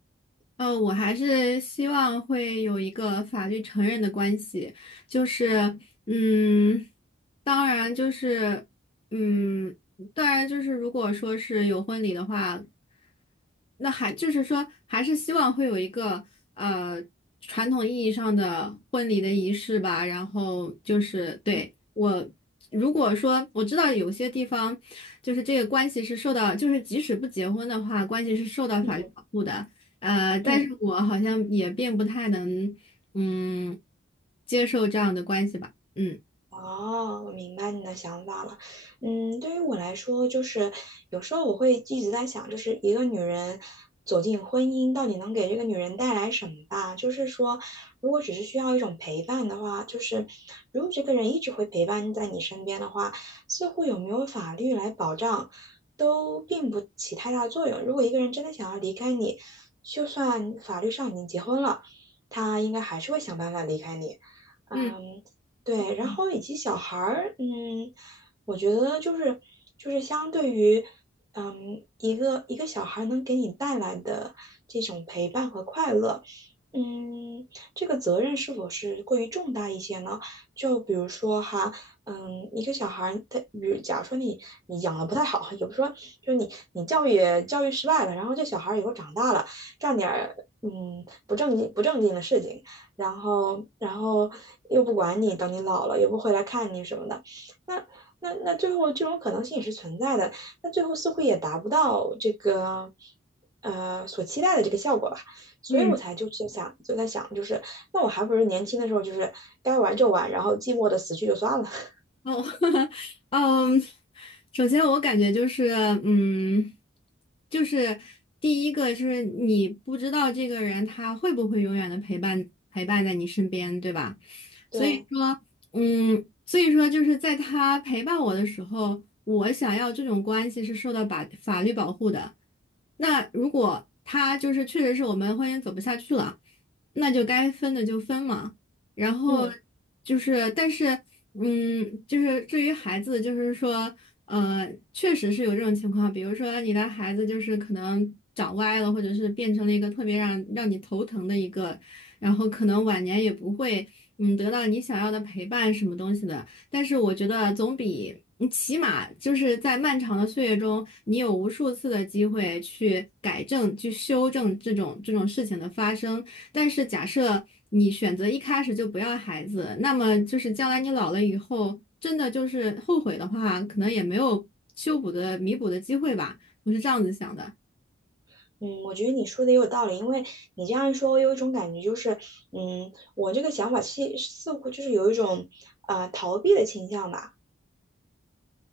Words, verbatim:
呃，我还是希望会有一个法律承认的关系，就是，嗯，当然就是，嗯，当然就是，如果说是有婚礼的话，那还就是说，还是希望会有一个呃传统意义上的婚礼的仪式吧。然后就是对我，如果说我知道有些地方，就是这个关系是受到，就是即使不结婚的话，关系是受到法律保护的。呃，但是嗯。我好像也并不太能嗯接受这样的关系吧。嗯。哦，我明白你的想法了。嗯，对于我来说，就是有时候我会一直在想，就是一个女人走进婚姻，到底能给这个女人带来什么吧？就是说，如果只是需要一种陪伴的话，就是如果这个人一直会陪伴在你身边的话，似乎有没有法律来保障，都并不起太大作用。如果一个人真的想要离开你，就算法律上已经结婚了，他应该还是会想办法离开你。嗯。嗯，对，然后以及小孩儿，嗯，我觉得就是就是相对于，嗯，一个一个小孩儿能给你带来的这种陪伴和快乐，嗯，这个责任是否是过于重大一些呢？就比如说哈，嗯，一个小孩儿他比如假如说你你养的不太好，比如说就是你你教育教育失败了，然后这小孩儿以后长大了，干点儿嗯不正经不正经的事情，然后然后又不管你，等你老了又不回来看你什么的，那那那最后这种可能性也是存在的，那最后似乎也达不到这个呃所期待的这个效果吧。所以我嗯。才就是想就在想，就是那我还不如年轻的时候就是该玩就玩，然后寂寞的死去就算了。哦。嗯，首先我感觉就是，嗯，就是第一个就是你不知道这个人他会不会永远的陪伴陪伴在你身边，对吧？所以对，说，嗯，所以说就是在他陪伴我的时候，我想要这种关系是受到法法律保护的。那如果他就是确实是我们婚姻走不下去了，那就该分的就分嘛。然后嗯就是，但是，嗯，就是至于孩子，就是说，呃，确实是有这种情况，比如说你的孩子就是可能长歪了，或者是变成了一个特别让让你头疼的一个，然后可能晚年也不会，嗯，得到你想要的陪伴什么东西的。但是我觉得总比你起码就是在漫长的岁月中，你有无数次的机会去改正、去修正这种这种事情的发生。但是假设你选择一开始就不要孩子，那么就是将来你老了以后，真的就是后悔的话，可能也没有修补的、弥补的机会吧。我是这样子想的。嗯，我觉得你说的也有道理，因为你这样一说，我有一种感觉就是，嗯，我这个想法似似乎就是有一种呃逃避的倾向吧。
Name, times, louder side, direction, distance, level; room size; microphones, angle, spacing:
voice 1, 0.6-6.9 7.5-8.6 9.1-12.7 13.8-16.2 16.6-17.0 17.4-21.7 22.0-22.3 22.7-29.0 29.3-29.7 30.0-32.8 33.1-33.8 34.5-35.7 36.0-36.2 64.7-64.9 66.0-66.2 105.7-105.9 112.2-116.7 117.5-118.2 118.4-125.4 125.7-132.3 133.0-133.8 134.1-136.3 137.0-138.5 139.0-139.6 140.1-141.0 141.3-153.9 154.2-167.4 167.7-174.5 174.8-176.3 176.7-177.5, left 2 dB, 25° left, 0.4 m, -26 dB
voice 2, 36.5-55.7 56.0-62.0 62.3-64.3 64.7-65.2 65.7-68.2 68.5-69.4 69.8-70.9 71.3-76.5 76.7-90.3 90.6-103.1 103.6-111.9 124.7-125.0 139.3-139.5 178.6-187.3, right 2 dB, 20° right, 1.1 m, -28 dB
3.9 x 2.1 x 2.9 m
head